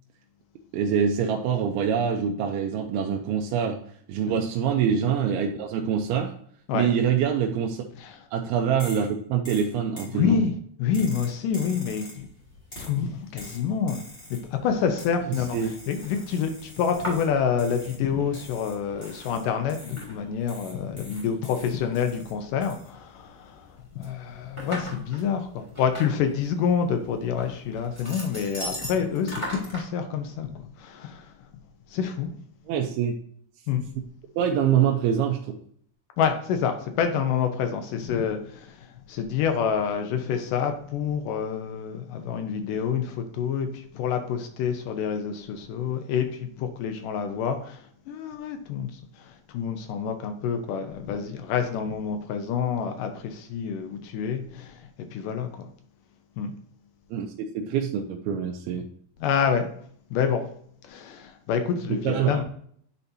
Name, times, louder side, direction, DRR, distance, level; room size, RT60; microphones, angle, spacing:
voice 1, 0.7-3.8 4.1-6.3 6.7-7.8 8.3-10.4 15.5-15.7 32.7-33.2 34.4-35.5 57.1-58.9 61.9-62.4, right 8 dB, 85° right, 2 dB, 2.5 m, -25 dB
sound 1, 8.8-9.1 9.4-10.2 10.9-12.3 12.7-13.0 13.4-14.5 15.0-17.3 17.6-18.0 18.3-20.1 20.5-22.3 22.6-22.9, left 1 dB, 35° left, 0.8 m, -45 dB
voice 2, 10.1-10.5 10.8-12.3 12.8-14.0 14.3-23.7 24.0-31.3 31.9-32.3 33.7-33.9 36.2-54.8 55.1-55.7 56.4-56.5 59.2-59.7 60.1-60.4 60.8-62.4, left 7 dB, 80° left, 6 dB, 2.0 m, -27 dB
sound 2, 12.1-29.8, equal, 5° left, 1.5 m, -42 dB
10.0 x 4.0 x 2.7 m, 0.63 s
omnidirectional pair, 4.4 m